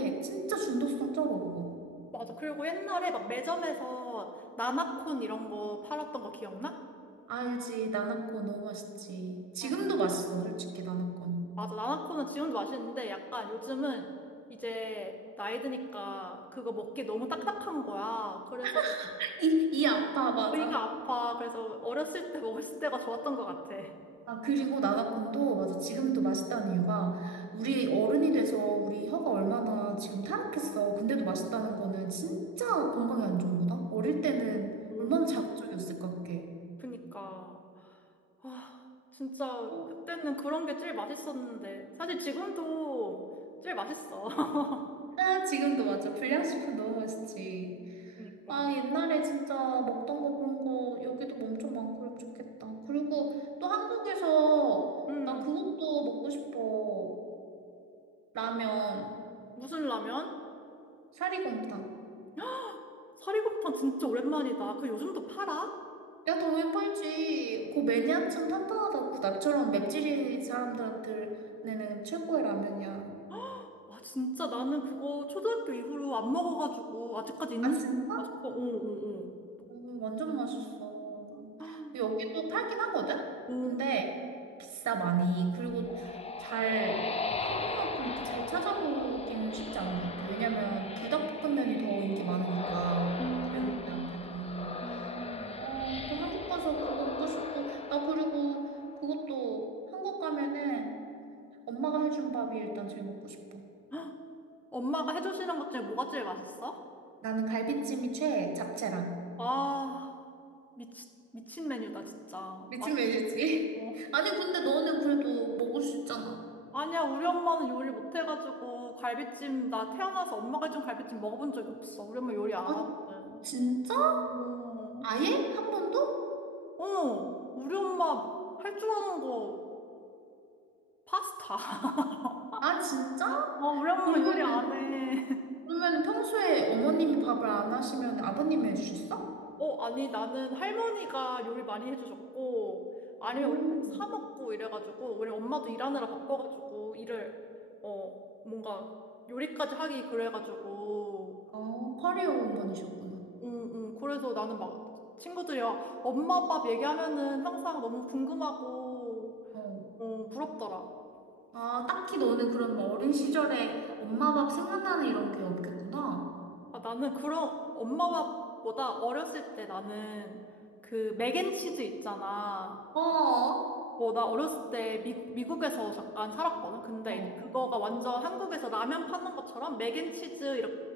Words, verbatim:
진짜 중독성 쩔어. 맞아. 그리고 옛날에 막 매점에서 나나콘 이런 거 팔았던 거 기억나? 알지. 나나콘 너무 맛있지. 지금도 맛있어 솔직히 나나콘. 맞아. 나나콘은 지금도 맛있는데 약간 요즘은 이제 나이 드니까 그거 먹기 너무 딱딱한 거야. 그래서 이, 이 아파. 맞아. 이가 아파. 그래서 어렸을 때 먹었을 때가 좋았던 것 같아. 아 그리고 나나콘도 맞아 지금도 맛있다는 이유가 우리 어른이 돼서 우리 혀가 얼마나 지금 타락했어. 근데도 맛있다는 거는 진짜 건강에 안 좋은 거다. 어릴 때는 얼마나 자극적이었을까 그게. 그니까 아 진짜 그때는 그런 게 제일 맛있었는데 사실 지금도 제일 맛있어. 아 지금도 맞아. 불량식품 너무 맛있지. 그니까. 아 옛날에 진짜 먹던 거 그런 거 여기도 엄청 많고 좋겠다. 그리고 또 한국에서 나 음 그것도 먹고 싶어. 라면. 무슨 라면? 사리곰탕. 사리곰탕 진짜 오랜만이다. 그 요즘도 팔아? 야 당연히 팔지. 그 매니아층 탄탄하다고. 나처럼 맵찔이 사람들한테는 최고의 라면이야. 와 진짜 나는 그거 초등학교 이후로 안 먹어가지고 아직까지 아 있는지 진짜? 맛있어. 어어어. 음, 완전 맛있어. 여기도 팔긴 하거든? 오. 근데 비싸 많이. 그리고 잘 그렇게 잘 찾아보기는 쉽지 않은 것 같아. 왜냐면 불닭볶음면이 더 인기 많으니까 외국인한테도. 어, 또 한국 가서 그거 먹고 싶고. 나 그리고 그것도 한국 가면은 엄마가 해준 밥이 일단 제일 먹고 싶어. 엄마가 해주시는 것 중에 뭐가 제일 맛있어? 나는 갈비찜이 최애. 잡채랑. 아 미친 미친 메뉴다 진짜. 미친 맛있. 메뉴지? 어. 아니 근데 너는 그래도 먹을 수 있잖아. 아니야 우리 엄마는 요리 못해가지고 갈비찜 나 태어나서 엄마가 해준 갈비찜 먹어본 적이 없어. 우리 엄마 요리 안 아 하거든. 진짜? 어. 아예? 한 번도? 어 우리 엄마 할 줄 아는 거 파스타. 아 진짜? 어 우리 엄마 요리 그러면은 안 해. 그러면 평소에 어머님이 밥을 안 하시면 아버님이 해주셨어? 어 아니 나는 할머니가 요리 많이 해주셨고 아니면 우리 사 음. 먹고 이래가지고 우리 엄마도 일하느라 바빠가지고 일을 어 뭔가 요리까지 하기 그래가지고 어 커리어 우먼이셨구나. 응응 그래서 나는 막 친구들이 막 엄마 밥 얘기하면은 항상 너무 궁금하고 어. 어 부럽더라. 아 딱히 너는 그럼 어린 시절에 엄마 밥 생각나는 이런 게 없겠구나. 아 나는 그런 엄마 밥보다 어렸을 때 나는 그 맥앤치즈 있잖아. 어. 어, 나 어렸을 때 미, 미국에서 잠깐 살았거든. 근데 어. 그거가 완전 한국에서 라면 파는 것처럼 맥앤치즈 이렇게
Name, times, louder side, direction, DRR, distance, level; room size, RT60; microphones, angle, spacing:
voice 1, 0.0-1.7 7.3-11.4 18.6-20.7 24.3-34.7 35.0-36.4 39.7-39.8 45.2-47.7 48.1-48.2 48.5-53.3 53.6-54.9 55.3-57.1 58.3-59.2 61.2-61.8 66.3-71.3 71.6-73.1 77.6-78.2 79.7-83.3 83.6-84.0 84.7-87.0 87.4-93.1 93.5-94.7 95.6-98.6 99.0-99.7 99.9-100.9 101.7-103.6 107.2-109.1 112.7-113.6 113.9-116.4 122.7-122.8 123.4-124.2 125.0-126.1 132.6-133.5 134.1-134.6 135.7-139.3 143.3-144.0 151.5-153.1 159.5-159.8 161.5-166.2 172.9-173.6 177.1-177.4, right 4 dB, 65° right, 5 dB, 1.5 m, -31 dB
voice 2, 2.1-4.3 4.6-6.8 9.6-9.8 11.6-14.1 14.5-18.7 20.5-23.9 34.9-35.2 36.8-37.6 38.4-38.8 39.1-39.7 40.1-43.2 43.6-44.8 48.2-48.7 55.1-55.4 59.6-60.3 62.4-62.8 63.2-65.7 73.3-77.8 78.2-79.3 81.6-82.0 83.5-83.8 93.2-94.0 94.8-95.7 103.9-104.1 104.7-106.8 109.4-110.1 110.8-111.0 111.3-112.9 113.8-113.9 116.7-123.4 124.2-125.1 126.8-128.3 128.6-129.6 131.1-132.6 133.6-135.4 139.6-142.9 143.2-143.6 144.0-147.3 147.8-148.1 148.4-148.9 149.3-151.3 153.4-154.7 155.2-159.3 160.0-160.9 166.7-168.3 168.6-170.4 170.8-172.8 174.0-177.3 177.5-180.7, equal, 5° left, 5 dB, 1.1 m, -35 dB
sound 1, 85.5-99.1, left 3 dB, 20° left, 0.6 m, -38 dB
12.0 x 5.9 x 7.9 m, 2.6 s
cardioid pair, 90°, 30 cm